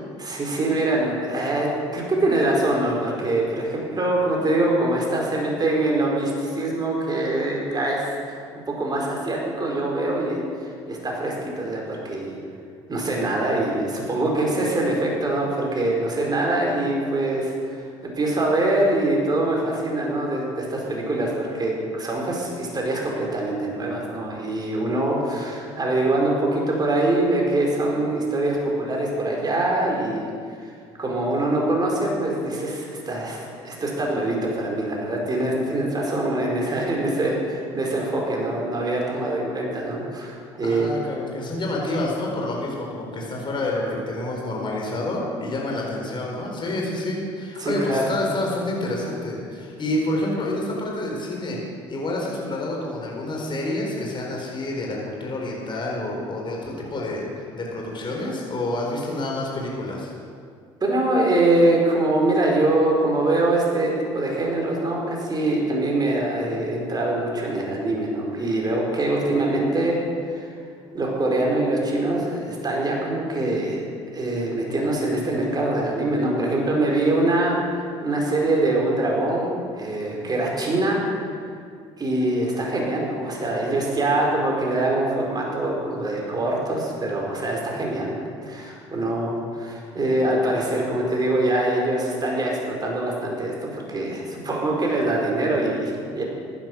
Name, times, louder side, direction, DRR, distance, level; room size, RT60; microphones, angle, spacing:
voice 1, 0.2-1.7 1.9-8.4 8.7-12.3 12.9-30.2 31.0-40.9 47.6-48.0 60.8-69.9 70.2-70.5 70.9-73.8 74.1-81.4 82.0-96.2, right 2 dB, 30° right, -1 dB, 4.7 m, -24 dB
voice 2, 40.6-51.6 51.9-60.1, left 1 dB, 35° left, -2 dB, 4.2 m, -28 dB
15.0 x 10.5 x 6.2 m, 2.2 s
hypercardioid pair, 70°, 14 cm